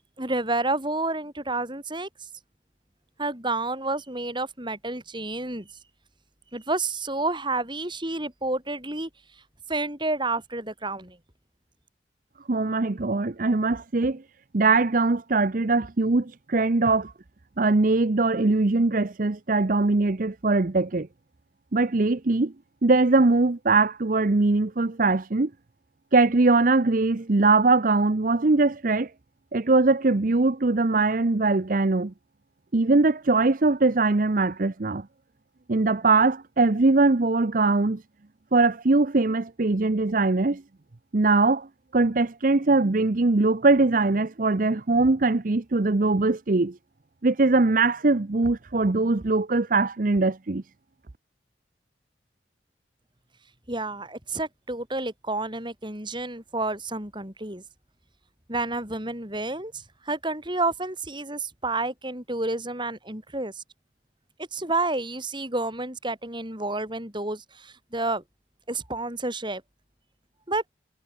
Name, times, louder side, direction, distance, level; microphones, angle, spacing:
voice 1, 0.2-2.1 3.2-5.7 6.5-9.1 9.7-11.2 53.7-57.6 58.5-63.6 64.4-68.2 68.7-69.6 70.5-70.6, right 2 dB, 25° right, 7.5 m, -30 dB
voice 2, 12.5-14.2 14.5-17.1 17.6-21.1 21.7-22.5 22.8-25.5 26.1-29.1 29.5-32.1 32.7-35.1 35.7-38.0 38.5-40.6 41.1-41.7 41.9-46.8 47.2-50.6, right 3 dB, 50° right, 0.7 m, -21 dB
head